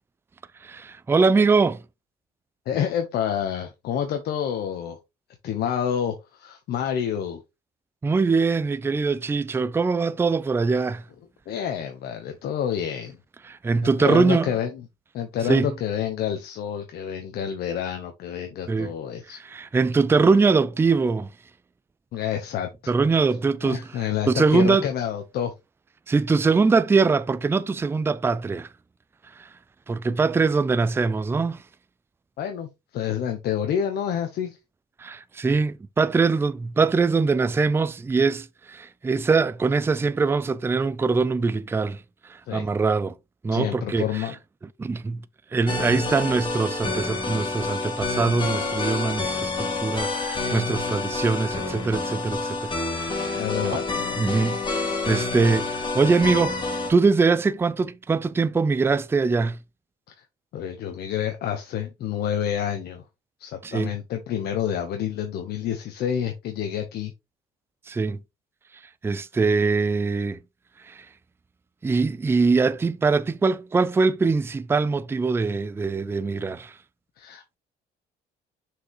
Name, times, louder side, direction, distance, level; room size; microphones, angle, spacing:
voice 1, 0.6-1.8 8.0-11.0 13.4-14.5 15.4-15.7 18.7-18.9 19.3-21.3 22.9-24.9 26.1-28.7 29.4-29.5 29.9-31.6 35.0-43.1 43.4-44.3 44.8-45.2 45.5-53.4 54.2-59.6 63.6-63.9 67.9-68.2 69.0-70.4 70.8-71.1 71.8-76.8, right 4 dB, 15° right, 0.4 m, -23 dB
voice 2, 2.7-5.0 5.4-7.4 11.5-13.2 14.0-14.8 15.1-19.4 22.1-22.7 23.6-25.5 32.4-34.6 42.5-42.7 43.5-44.4 53.3-53.8 60.5-63.0 63.4-67.1 77.2-77.6, left 9 dB, 70° left, 1.1 m, -28 dB
sound 1, 45.7-56.9, left 3 dB, 30° left, 2.3 m, -28 dB
6.3 x 4.9 x 3.1 m
cardioid pair, 110°, 17 cm